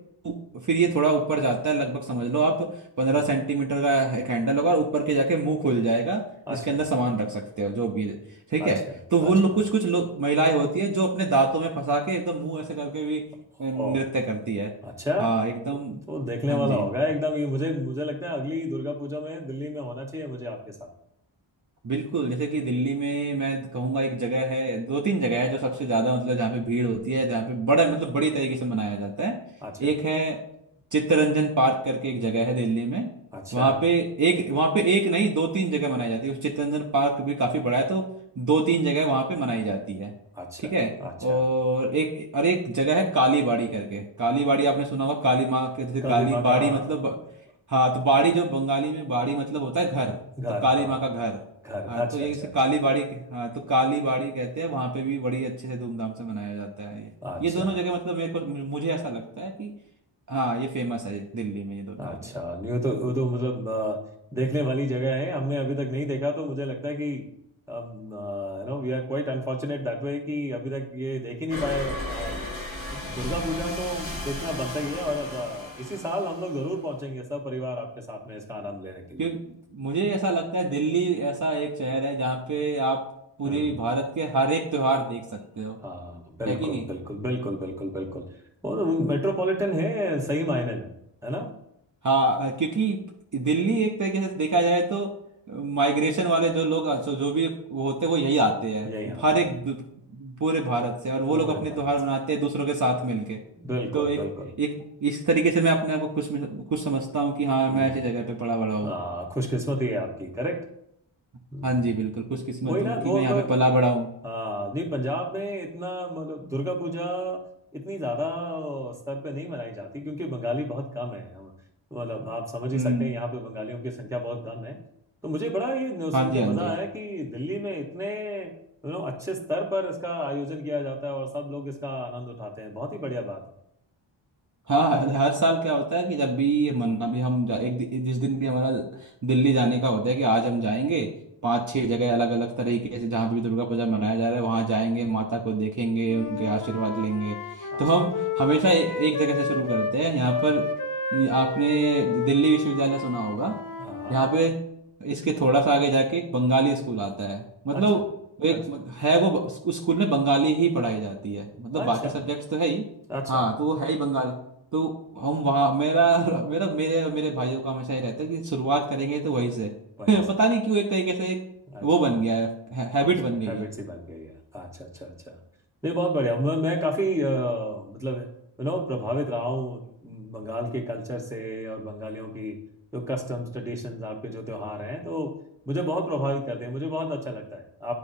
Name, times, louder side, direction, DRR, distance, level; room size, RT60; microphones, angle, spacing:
voice 1, 0.2-6.2 6.5-8.2 8.5-8.8 9.1-13.2 13.6-14.7 15.2-16.0 16.5-16.8 21.8-29.4 29.8-30.4 30.9-33.1 33.5-38.1 38.4-40.1 40.6-40.9 41.2-47.1 47.7-50.2 50.6-51.4 51.9-57.1 57.4-59.7 60.3-62.1 79.2-83.1 83.4-85.8 86.5-86.8 92.0-93.0 93.3-95.1 95.5-99.8 100.2-103.4 103.9-104.2 104.6-108.9 111.6-114.1 122.7-123.1 126.1-126.7 134.7-138.9 139.2-141.1 141.4-150.7 151.1-153.6 154.1-154.6 155.0-158.0 158.4-162.9 163.3-164.4 164.7-169.7 170.1-171.4 171.8-173.7, right 3 dB, 40° right, 1 dB, 0.7 m, -25 dB
voice 2, 6.5-6.8 8.6-9.0 9.2-9.3 13.7-14.0 14.8-15.3 15.7-20.9 29.6-29.9 33.3-33.8 40.3-40.7 41.0-41.5 46.0-46.9 50.4-51.0 51.6-52.5 57.2-57.8 62.0-64.0 64.3-67.2 67.7-72.4 72.9-79.3 83.4-83.8 85.8-88.3 88.6-90.9 91.2-91.5 98.8-99.2 101.3-101.8 103.5-104.5 107.7-108.0 108.8-110.6 111.5-111.9 112.6-113.6 114.2-117.4 117.7-121.5 121.9-124.8 125.2-128.5 128.8-133.4 147.7-147.8 153.8-154.2 157.7-157.8 158.5-158.6 161.7-162.1 163.1-163.4 170.0-170.1 171.7-171.9 173.0-173.1 173.5-175.4 175.8-178.3 178.6-182.6 182.9-185.4 185.7-187.9, equal, 5° right, 2 dB, 1.1 m, -30 dB
sound 1, 71.5-77.0, left 1 dB, 75° left, 2.0 m, -35 dB
Wind instrument woodwind instrument, 146.0-150.0 150.3-154.5, left 5 dB, 45° left, 0.7 m, -30 dB
9.9 x 4.8 x 2.7 m, 0.77 s
wide cardioid pair, 105°, 48 cm